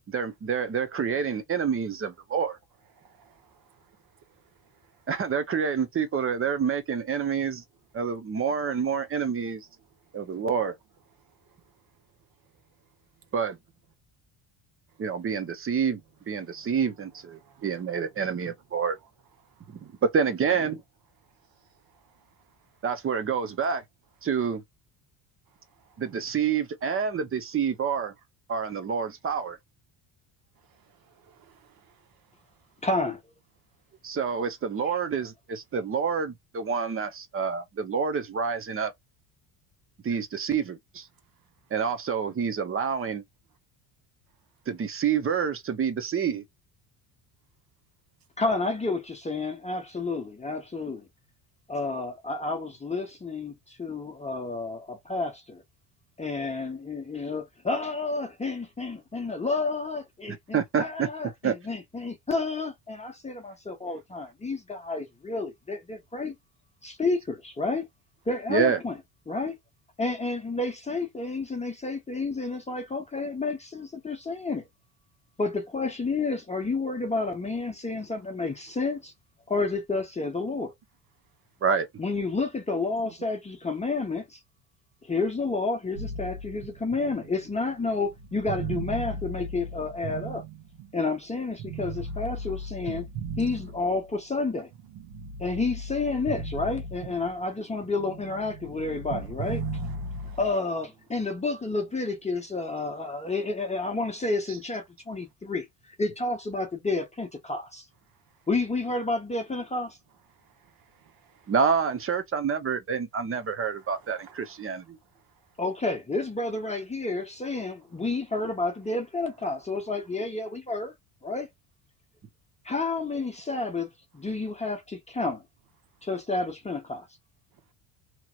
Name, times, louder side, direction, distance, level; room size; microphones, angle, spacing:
voice 1, 0.1-2.6 5.1-7.6 7.9-9.7 10.1-10.8 13.3-13.6 15.0-16.0 16.3-19.0 19.7-20.8 22.8-23.8 24.2-24.6 26.0-28.1 28.5-29.6 34.0-38.9 40.0-41.1 41.7-43.2 44.7-46.4 60.3-61.1 61.4-61.5 68.5-68.8 81.6-81.9 111.5-115.0, right 6 dB, 30° right, 0.7 m, -28 dB
voice 2, 3.0-5.1 8.5-8.6 10.3-10.4 11.2-11.8 16.4-16.7 17.4-17.8 19.4-20.0 21.2-22.8 25.5-26.0 30.6-32.6 42.7-42.8 63.5-63.6 99.4-100.4 108.1-108.5 110.3-111.5 113.4-114.6 115.0-115.6 119.4-119.6, right 8 dB, 50° right, 1.0 m, -59 dB
voice 3, 32.8-33.2 48.4-51.0 51.7-55.6 56.2-66.3 66.8-67.9 68.3-68.9 69.3-69.6 70.0-74.6 75.4-79.1 79.5-80.7 82.0-84.4 85.1-90.4 90.9-93.1 93.4-94.7 95.4-99.6 100.4-107.8 108.5-110.0 115.6-120.9 121.2-121.5 122.6-123.9 124.1-125.4 126.0-127.1, left 3 dB, 15° left, 0.9 m, -30 dB
sound 1, 86.0-91.0 91.6-94.3 94.7-97.6 97.8-100.5, right 2 dB, 70° right, 0.9 m, -37 dB
3.0 x 2.8 x 2.4 m
supercardioid pair, 100°, 45 cm